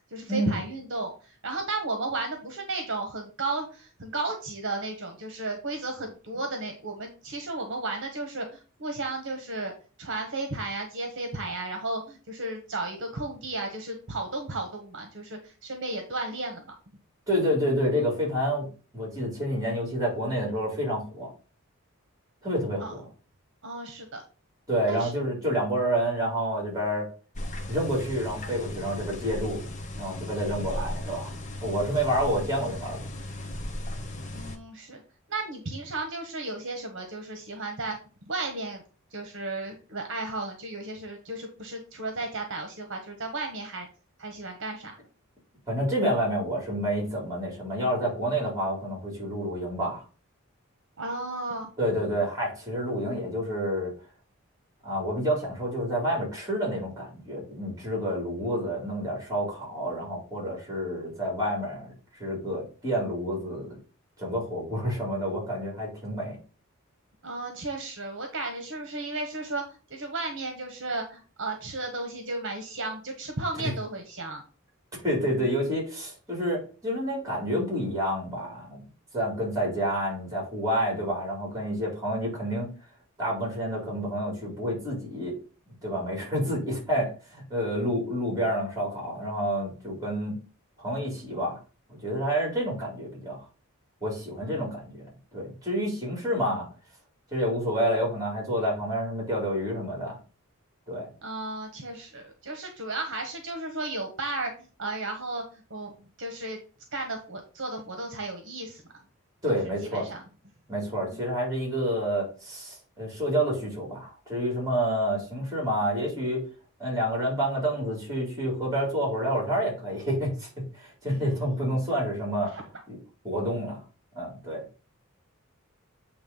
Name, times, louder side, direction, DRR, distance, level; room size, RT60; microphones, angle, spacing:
voice 1, 0.1-9.7 10.0-16.7 22.8-22.9 23.6-24.2 24.9-25.1 34.3-35.0 35.3-38.0 38.3-38.8 39.1-43.9 44.2-44.9 51.0-51.7 67.2-69.6 69.9-74.4 94.4-94.7 101.2-105.9 106.2-106.6 106.9-108.8 109.5-109.6 109.9-110.2 110.9-111.2 121.1-121.7 122.4-122.6, right 2 dB, 55° right, 4 dB, 1.3 m, -34 dB
voice 2, 17.3-18.7 18.9-21.3 22.4-23.1 24.7-27.1 27.7-29.6 30.0-31.3 31.6-33.0 45.7-50.0 51.8-53.9 54.8-63.8 64.2-66.4 75.0-78.8 79.1-82.7 83.2-85.3 85.8-90.4 90.8-91.6 91.9-93.4 94.0-96.7 97.3-100.2 100.9-101.1 109.4-110.1 110.7-116.4 116.8-122.5 122.9-123.0 123.2-123.8 124.1-124.6, equal, 15° right, -1 dB, 3.9 m, -29 dB
sound 1, 27.3-34.6, left 1 dB, 35° left, 1.0 m, -36 dB
8.2 x 3.2 x 5.5 m, 0.36 s
head